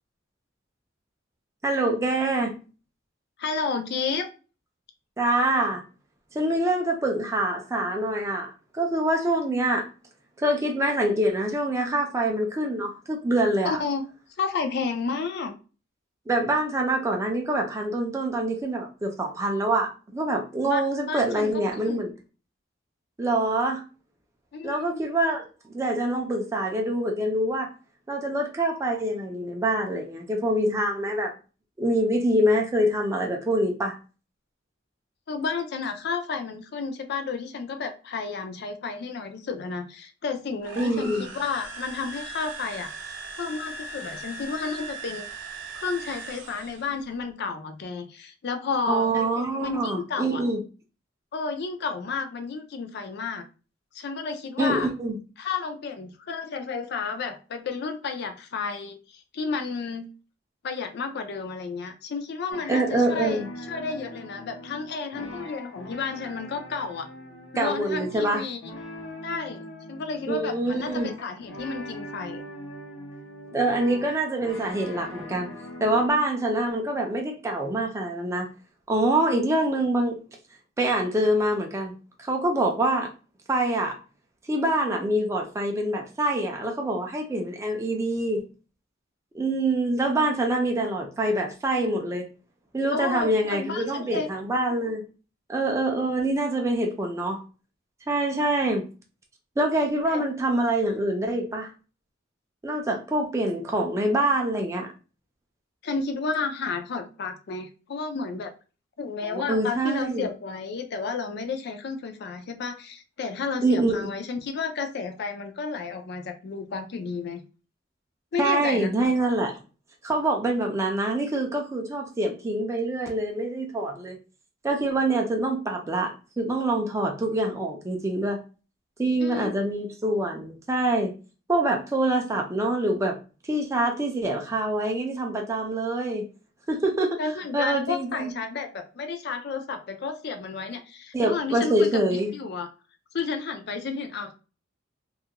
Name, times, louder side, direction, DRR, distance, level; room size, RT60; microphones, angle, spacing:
voice 1, 1.6-2.6 5.2-5.8 6.3-8.5 8.7-9.9 10.4-13.8 16.3-22.1 23.2-23.8 24.6-27.7 28.1-31.3 31.8-33.9 40.8-41.3 48.9-50.6 54.6-55.2 62.7-63.5 67.6-68.4 70.3-71.1 73.5-75.5 75.8-78.5 78.9-80.2 80.8-81.9 82.2-83.1 83.5-84.0 84.5-88.4 89.3-92.3 92.7-95.0 95.5-97.4 98.1-98.9 99.6-101.7 102.6-104.9 109.2-110.3 113.6-114.1 118.4-119.6 120.0-124.2 124.6-128.4 129.0-131.1 131.5-133.2 133.5-136.2 136.7-137.2 137.5-138.3 141.1-142.3, right 1 dB, 15° right, 1 dB, 0.3 m, -25 dB
voice 2, 3.4-4.3 13.6-14.0 14.4-15.5 20.6-21.5 21.9-22.0 24.5-25.0 35.3-45.3 45.7-49.1 49.6-50.4 51.3-53.5 53.9-54.9 55.4-60.1 60.6-67.1 67.5-68.7 69.2-69.6 69.9-72.4 92.9-94.3 100.1-100.2 103.4-103.5 105.8-108.5 109.0-117.4 118.3-118.9 129.2-129.5 137.2-142.0 142.3-142.7 143.1-144.3, left 4 dB, 55° left, 7 dB, 0.4 m, -31 dB
sound 1, 40.6-47.0, right 3 dB, 70° right, 0.6 m, -39 dB
sound 2, 62.5-76.1, equal, 85° left, 0.8 m, -41 dB
2.3 x 2.1 x 2.8 m, 0.34 s
head